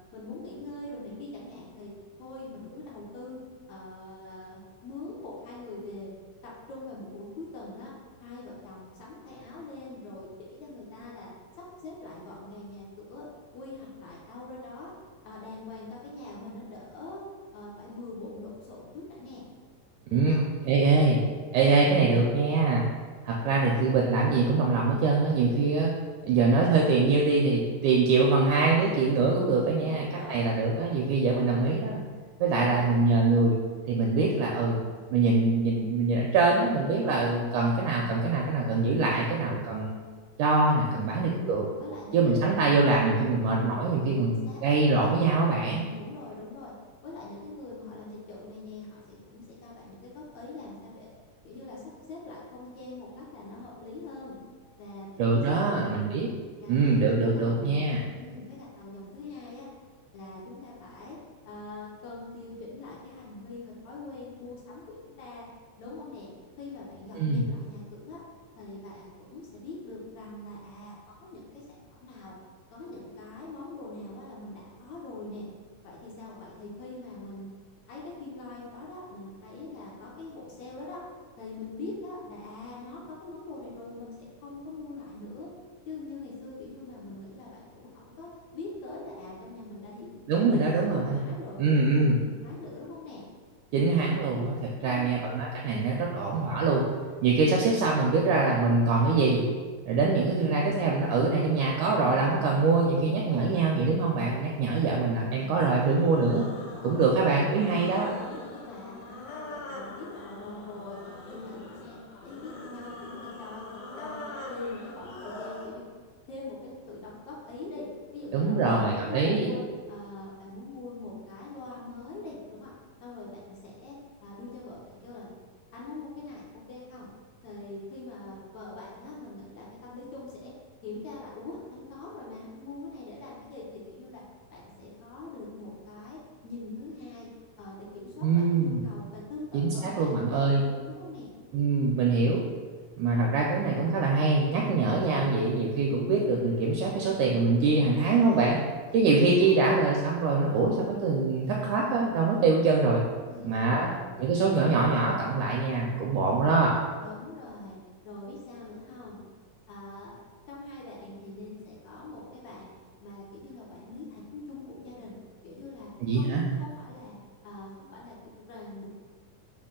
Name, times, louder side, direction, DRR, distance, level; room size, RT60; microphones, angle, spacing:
voice 1, 0.0-1.9 2.2-3.4 3.7-6.1 6.7-7.9 8.2-11.3 11.8-13.3 13.5-14.9 15.2-17.2 17.5-19.4 20.1-20.4 29.8-30.5 32.4-33.1 39.0-39.3 40.8-41.3 41.7-42.9 44.1-44.6 45.6-46.7 47.0-51.1 51.4-51.8 52.1-54.4 54.8-56.1 56.6-57.0 57.3-59.7 60.1-61.2 61.4-65.5 65.8-66.3 66.6-68.2 68.6-71.6 72.0-72.3 72.7-75.5 75.8-77.5 77.9-81.0 81.4-85.5 85.9-90.2 90.5-93.2 94.8-95.2 103.0-103.7 105.4-106.0 106.7-107.3 108.1-111.0 111.3-113.6 114.0-115.8 116.3-117.9 118.1-119.6 119.9-122.7 123.0-124.0 124.2-125.3 125.7-127.1 127.4-130.5 130.8-134.2 134.5-137.3 137.6-141.3 147.7-148.5 149.0-149.6 153.3-154.3 157.0-159.3 159.7-162.7 163.0-165.1 165.4-167.2 167.4-168.9, left 2 dB, 70° left, -4 dB, 1.8 m, -43 dB
voice 2, 20.7-21.2 21.5-22.9 23.3-25.9 26.2-32.0 32.4-33.6 33.9-34.8 35.1-39.9 40.4-41.7 42.1-45.8 55.2-56.3 56.7-58.0 67.2-67.5 90.3-91.2 91.6-92.2 93.7-96.8 97.2-99.4 99.9-106.5 106.8-108.1 118.3-119.5 138.2-138.8 139.5-140.7 141.5-142.4 143.0-148.6 148.9-153.0 153.4-153.9 154.2-156.7 166.0-166.4, right 3 dB, 80° right, -1 dB, 1.8 m, -24 dB
sound 1, 105.8-115.8, left 2 dB, 90° left, 2.4 m, -43 dB
6.3 x 2.2 x 3.7 m, 1.5 s
omnidirectional pair, 3.9 m